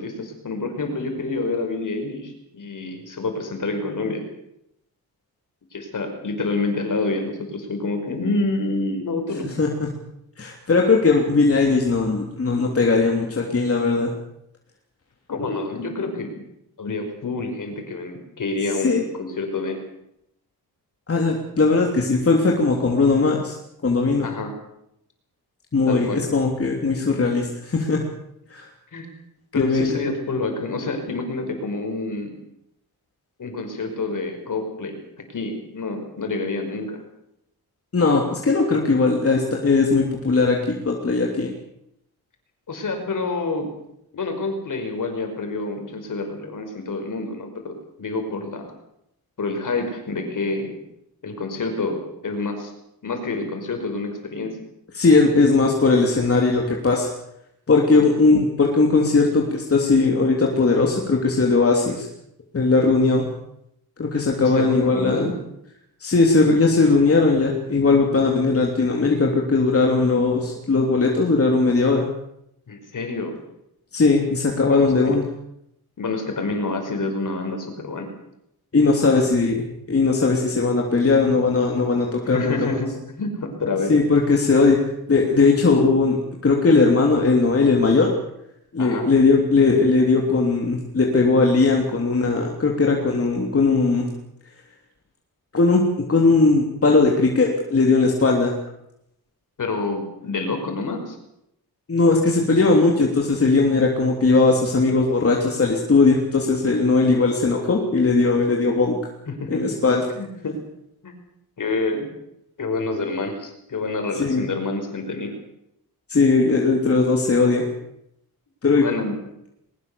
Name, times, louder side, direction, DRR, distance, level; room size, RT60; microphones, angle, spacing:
voice 1, 0.0-4.2 5.7-9.4 15.3-16.4 16.8-19.8 24.2-24.5 25.9-26.2 28.9-29.1 29.5-32.4 33.4-35.0 35.3-37.0 42.7-43.7 44.1-48.7 49.4-50.8 51.2-52.7 53.0-54.6 57.9-58.0 64.5-65.3 72.7-73.3 74.7-75.1 76.0-78.1 82.3-83.9 88.8-89.1 99.6-101.2 109.3-109.8 110.1-110.6 111.0-111.1 111.6-112.1 112.6-115.3 118.8-119.2, left 3 dB, 55° left, 5 dB, 5.6 m, -28 dB
voice 2, 9.4-9.9 10.4-14.1 18.8-19.0 21.1-23.6 23.8-24.3 25.7-28.0 28.5-28.7 29.6-29.9 37.9-41.5 54.9-57.1 57.7-62.1 62.5-63.3 64.0-65.3 66.0-72.1 73.9-75.3 78.7-79.6 79.9-82.8 83.9-84.8 85.1-86.2 86.4-88.1 88.7-94.1 95.5-95.8 96.1-98.5 101.9-109.0 109.5-110.0 114.2-114.4 116.1-117.6 118.6-118.8, left 3 dB, 35° left, 0 dB, 3.2 m, -19 dB
21.5 x 20.5 x 7.1 m, 0.80 s
wide cardioid pair, 110°, 37 cm